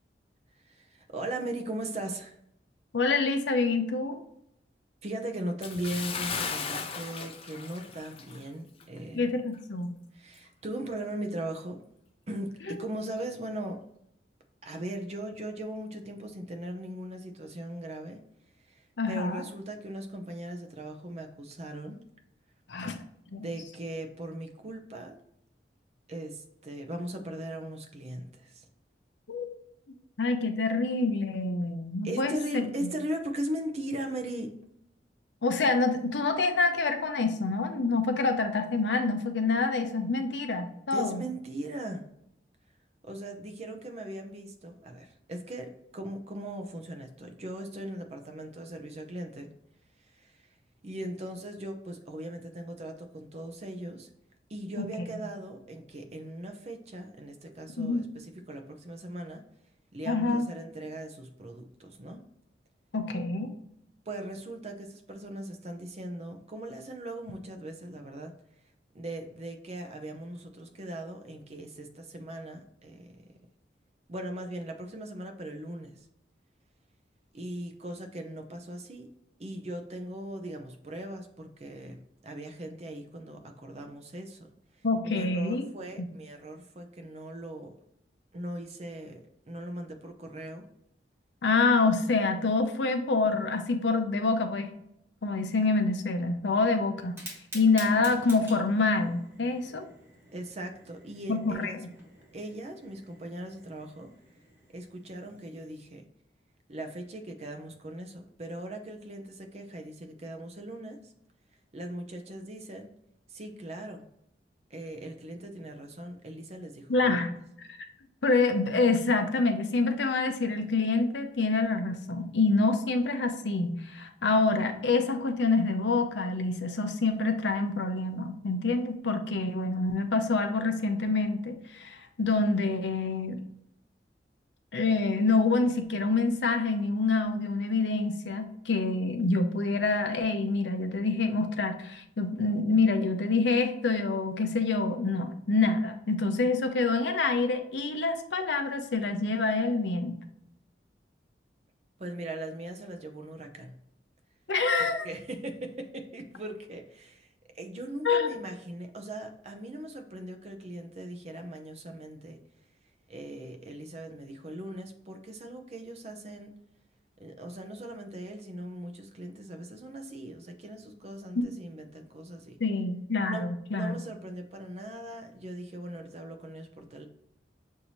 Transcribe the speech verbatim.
Hola Mary, ¿cómo estás? Hola Elisa, ¿bien y tú? Fíjate que no tan bien, tengo que contarte que no tan bien. ¿Qué Eh, te pasó? tuve un problema en mi trabajo y como sabes, bueno, a ver, yo, yo llevo mucho tiempo sin tener ninguna situación grave, pero Ajá. resulta que unas compañeras de trabajo me acusaron Ay, de Dios. que por mi culpa, este, vamos a perder a unos clientes. Ay, qué terrible. No Es puede terrible, ser. es terrible porque es mentira, Mary. O sea, no te- tú no tienes nada que ver con eso, ¿no? No fue que lo trataste mal, no fue que nada de eso, es mentira, Es todo. mentira. O sea, dijeron que me habían visto. A ver, es que, ¿cómo, cómo funciona esto? Yo estoy en el departamento de servicio al cliente y entonces yo, pues obviamente tengo trato con todos ellos y yo Ok. había quedado en que en una fecha, en este caso Ujú. específico la próxima semana, le íbamos a hacer Ajá. entrega de sus productos, ¿no? Ok. Pues resulta que estas personas están diciendo, como le hacen luego muchas veces, la verdad, de, de que habíamos nosotros quedado en que es esta semana, eh, bueno, más bien la próxima semana, pero el lunes. Y cosa que no pasó así. Y yo tengo, digamos, pruebas porque había gente ahí cuando acordamos eso. Ok. Mi error fue, mi error fue que no lo, no hice, no lo mandé por correo. Ah, o sea, todo fue por, así por de boca, pues, como dicen en Venezuela, todo de boca. Y nada como formal. ¿Eso? Exacto. Y Por en, en las, correo. ellas, mis compañeras de trabajo, escucharon que yo dije la fecha y que quedamos con eso. Pero ahora que el cliente se queja y dice que quedamos el lunes, las muchachas dicen, sí, claro, eh, el cliente tiene razón, Elisa les dijo que el La- lunes. pre- Exactamente, siempre te va a decir el cliente tiene la razón y no siempre es así. Ahora, esas cuestiones de boca, Alice, eso siempre traen problemas, ¿me entiendes? Porque, bueno, a mí me pasó algo recientemente donde eh, no hubo ni siquiera un mensaje, ni un audio, una evidencia que yo pudiera, hey, mira, yo te dije mostrar, yo, mm, mira, yo te dije esto, o qué sé yo, no, nada. Entonces eso quedó en el aire y las palabras se las lleva el viento. Pues mira, las mías se las llevó un huracán. ¿Por qué? Porque eh, yo nunca me imaginé, o sea, a mí no me sorprendió que el cliente dijera mañosamente, eh, Elizabeth me dijo el lunes, porque es algo que ellos hacen, eh, o sea, no solamente él, sino muchos clientes a veces son así, o sea, quieren sus cosas antes y inventan cosas y Sí, no, claro, no me claro. sorprendió para nada. Yo dije, bueno, ahorita hablo con ellos por teléfono.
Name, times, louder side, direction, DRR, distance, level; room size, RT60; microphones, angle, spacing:
voice 1, 0.6-2.4 5.0-9.3 10.1-11.8 12.3-13.8 14.6-18.2 18.7-22.0 23.4-25.2 26.1-28.6 32.0-34.5 40.9-42.0 43.0-49.5 50.1-50.4 50.8-54.1 54.5-59.4 59.9-62.2 64.1-68.3 68.9-73.2 74.1-76.1 77.3-79.1 79.4-84.5 85.0-87.7 88.3-89.2 89.5-90.7 100.3-101.8 102.3-104.1 104.7-106.0 106.7-111.1 111.7-112.9 113.3-114.1 114.7-117.3 152.0-153.7 155.0-157.3 157.5-162.4 163.1-166.5 167.2-172.6 173.3-173.4 173.7-177.1, right 1 dB, 40° right, 5 dB, 0.6 m, -39 dB
voice 2, 2.9-4.2 9.1-10.0 19.0-19.4 22.7-23.0 23.3-23.5 29.3-29.5 30.2-32.6 35.4-41.2 54.8-55.1 57.8-58.1 60.1-60.5 62.9-63.5 84.8-85.7 86.0-86.1 91.4-94.7 95.2-97.2 97.5-99.8 101.3-101.9 116.9-117.3 117.7-117.8 118.2-133.4 134.7-150.2 154.5-155.0 158.0-158.3 171.4-171.5 172.6-174.0, left 3 dB, 85° left, 7 dB, 0.6 m, -27 dB
Bathtub (filling or washing) / Splash splatter, 5.6-8.5 8.8-9.0 9.5-9.6, left 5 dB, 35° left, 0.5 m, -36 dB
Fire, 97.0-105.9, equal, 15° right, 1.4 m, -49 dB
6.6 x 2.7 x 2.9 m, 0.76 s
head